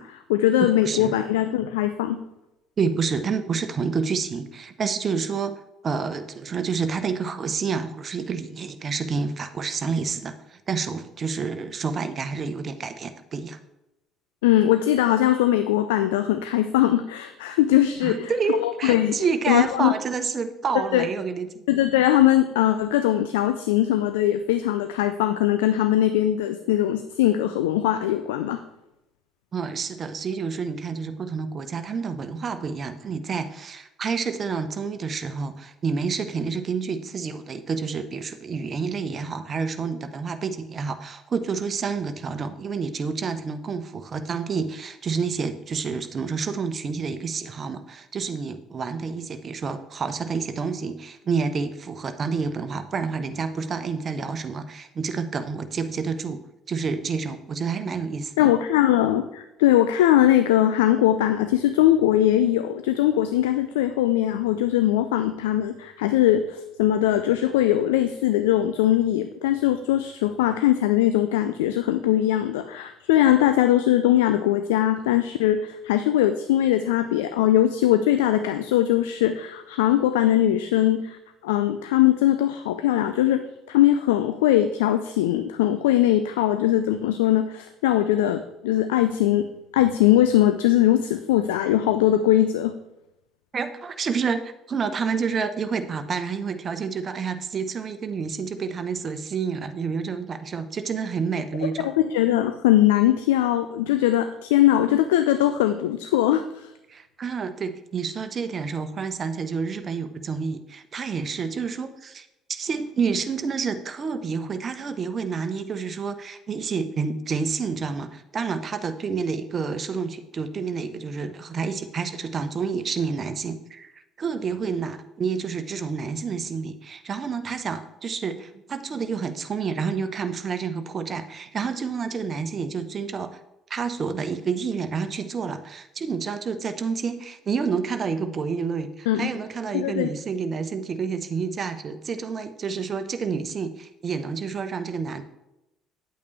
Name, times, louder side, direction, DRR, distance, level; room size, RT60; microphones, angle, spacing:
voice 1, 0.0-2.2 14.4-19.1 19.5-19.9 20.9-21.1 21.7-28.6 58.4-83.4 83.7-89.5 89.7-92.7 101.8-106.7 139.1-139.3 139.7-140.1, left 12 dB, 80° left, 10 dB, 0.4 m, -21 dB
voice 2, 0.8-1.2 2.8-13.6 18.0-21.6 29.5-58.5 93.5-101.9 106.9-123.9 124.2-133.4 133.7-145.2, right 5 dB, 40° right, 9 dB, 1.0 m, -29 dB
10.0 x 8.4 x 3.3 m, 0.91 s
hypercardioid pair, 55°, 0 cm